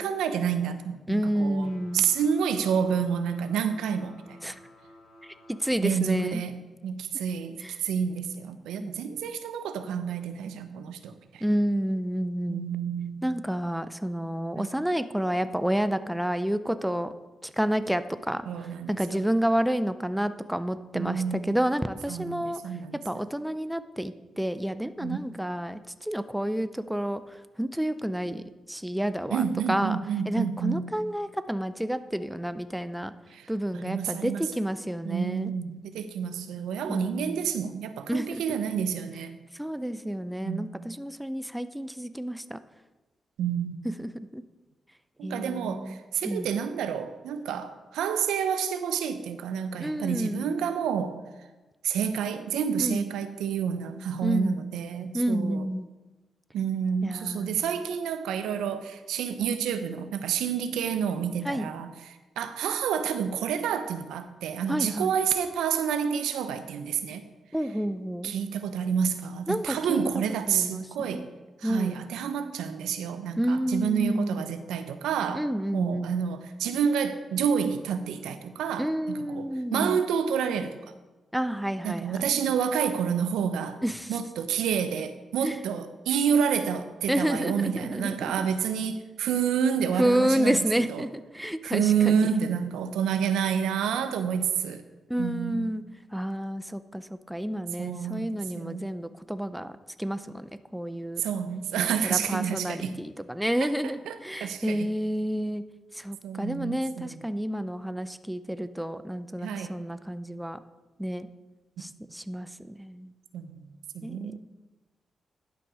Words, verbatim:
考えてないんだと思う。なんかこうすんごい長文をなんか何回もみたいな、きついですね。きついきついんですよ。いや全然人のこと考えてないじゃんこの人みたいな。うんうんうん、なんかその幼い頃はやっぱ親だから言うことを聞かなきゃとか、うん、なんか自分が悪いのかなとか思ってましたけど、うん、なんか私もやっぱ大人になっていっていやでもなんか父のこういうところ本当良くないし嫌だわとか、うん、えなんかこの考え方間違ってるよなみたいな部分がやっぱ出てきますよね。うん、出てきます。親も人間ですもん。やっぱ完璧じゃないですよね。そうですよね。なんか私もそれに最近気づきました。うんなんかでもせめてなんだろう、なんか反省はしてほしいっていうか、なんかやっぱり自分がもう正解、全部正解っていうような母親なので、うん、そう、うん、そうそうで最近なんかいろいろ YouTube のなんか心理系のを見てたら、はい、あ母は多分これだっていうのがあって、あの自己愛性パーソナリティ障害っていうんですね。はいはい、聞いたことありますか？なんか多分これだってすごい。はい、当てはまっちゃうんですよ。なんか自分の言うことが絶対とか、うん、もうあの自分が上位に立っていたいとか、うん、なんかこうマウントを取られるとか、あ、はいはいはい、私の若い頃の方がもっと綺麗でもっと言い寄られたってたわよみたいな、なんかあ別にふーんで終わる話なんですけど、ふーんですね。確かに。ふーんってなんか大人げないなと思いつつ、うん、ああそっかそっか、今ねそう、そういうのにも全部言葉がつきますもんね。こういうそうなんです。パーソナリティとかね。確かに。えー、そっか。でもね確かに今のお話聞いてるとなんとなくそんな感じはね、はい、し, しますね。そうなんですよね。えー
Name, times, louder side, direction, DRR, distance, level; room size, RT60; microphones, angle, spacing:
voice 1, 0.0-1.7 1.9-4.5 5.8-11.4 12.5-13.3 14.6-14.7 18.5-19.2 20.9-21.5 22.1-23.2 25.0-25.2 29.3-30.9 33.3-33.5 33.7-34.6 35.0-39.4 40.4-40.7 43.4-43.8 45.2-51.2 51.8-55.7 56.5-67.3 68.2-71.3 71.6-75.5 75.7-80.8 81.8-83.8 84.1-91.1 91.6-94.8 95.2-95.7 97.8-98.9 101.2-103.0 103.6-104.9 106.2-107.1 109.4-109.7 113.3-113.7 113.9-114.4, right 7 dB, 90° right, 9 dB, 0.6 m, -29 dB
voice 2, 1.1-2.0 4.4-4.6 5.2-6.4 7.6-7.7 8.8-8.9 11.4-12.7 13.2-17.1 17.4-18.5 18.9-22.6 23.0-30.0 30.3-33.1 33.5-35.5 36.9-37.4 38.1-38.4 39.6-42.6 44.0-44.4 45.2-46.0 46.2-46.5 49.8-50.4 52.8-53.0 54.2-54.6 55.1-55.9 57.0-57.7 61.4-61.7 64.7-65.1 67.5-68.3 69.5-70.1 70.4-70.8 71.1-71.3 71.6-72.0 73.4-74.4 75.3-76.1 78.8-80.0 81.3-82.3 83.8-84.1 85.4-85.6 87.1-88.5 90.0-92.3 95.1-95.8 96.1-99.7 100.0-101.2 101.7-105.6 105.9-110.6 111.0-111.3 111.8-113.1 114.0-114.4, equal, 5° right, 12 dB, 0.6 m, -30 dB
sound 1, 1.6-5.7, left 1 dB, 75° left, 1.8 m, -53 dB
11.0 x 6.0 x 4.9 m, 1.2 s
cardioid pair, 60°, 0 cm